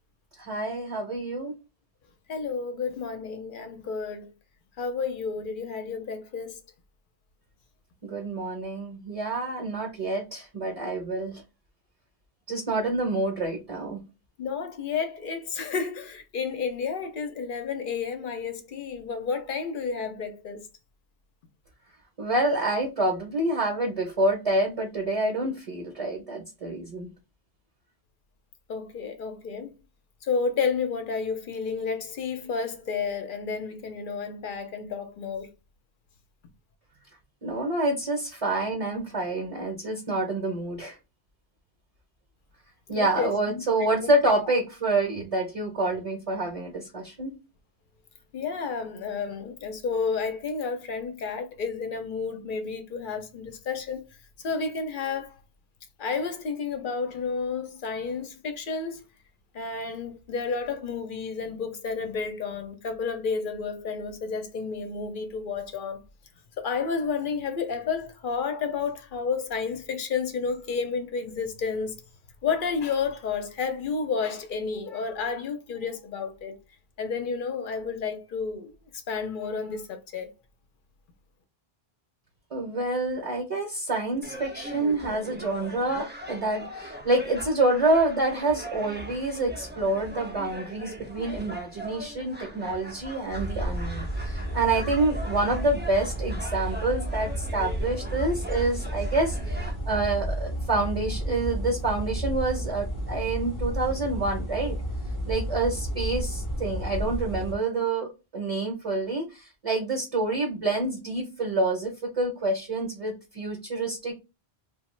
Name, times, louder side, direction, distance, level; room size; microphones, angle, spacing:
voice 1, 0.4-1.5 8.0-11.4 12.5-14.0 22.2-27.1 37.4-41.0 42.9-47.3 82.5-104.8 105.3-114.1, right 2 dB, 40° right, 0.8 m, -27 dB
voice 2, 2.3-4.3 4.8-6.6 14.4-20.7 28.7-29.7 30.2-35.5 42.9-43.6 48.3-54.0 54.4-55.4 56.0-59.0 59.5-66.0 66.6-71.9 72.4-76.6 77.0-78.7 79.1-80.3, left 5 dB, 60° left, 0.7 m, -31 dB
sound 1, 84.2-99.7, equal, 15° right, 0.3 m, -40 dB
sound 2, 93.3-107.5, equal, 20° left, 0.6 m, -32 dB
2.8 x 2.1 x 3.1 m
omnidirectional pair, 1.1 m